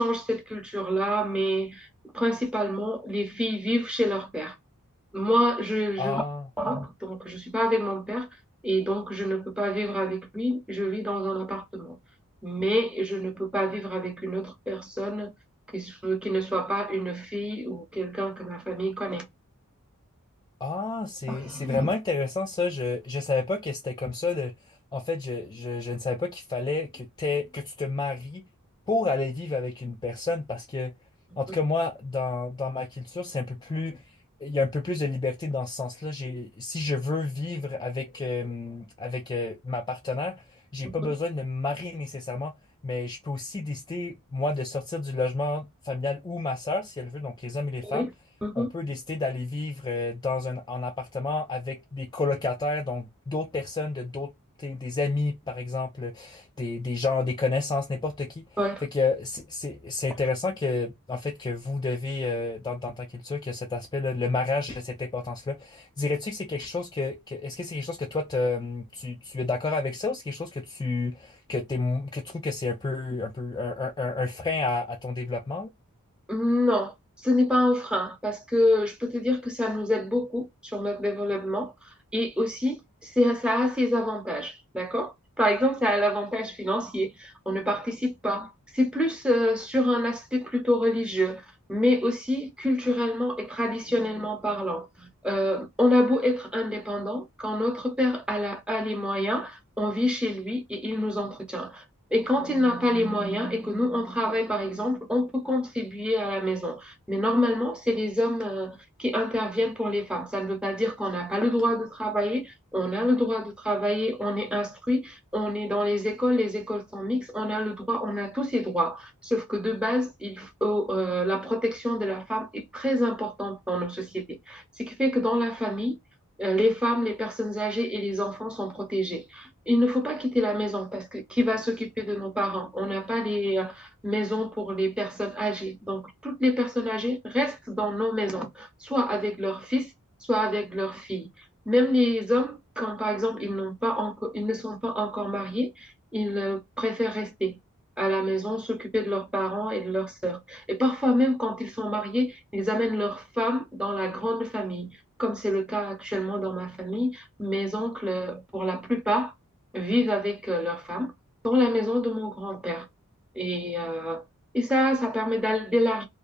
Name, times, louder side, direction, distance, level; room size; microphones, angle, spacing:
voice 1, 0.0-1.9 2.1-4.5 5.1-6.2 6.6-8.3 8.6-12.0 12.4-15.3 15.7-19.2 21.3-21.9 40.8-41.1 47.8-48.1 48.4-48.7 58.6-58.8 76.3-76.9 77.2-81.7 82.1-91.4 91.7-101.8 102.1-126.0 126.4-139.9 140.3-141.3 141.7-147.6 148.0-159.3 159.7-161.1 161.4-162.9 163.4-164.2 164.5-166.0, left 1 dB, 5° right, 0.7 m, -27 dB
voice 2, 6.0-6.5 20.6-28.4 28.9-30.9 31.4-34.0 34.4-42.6 42.8-48.1 48.6-54.3 54.6-58.5 58.8-75.7, left 3 dB, 20° left, 0.3 m, -30 dB
2.4 x 2.2 x 2.4 m
head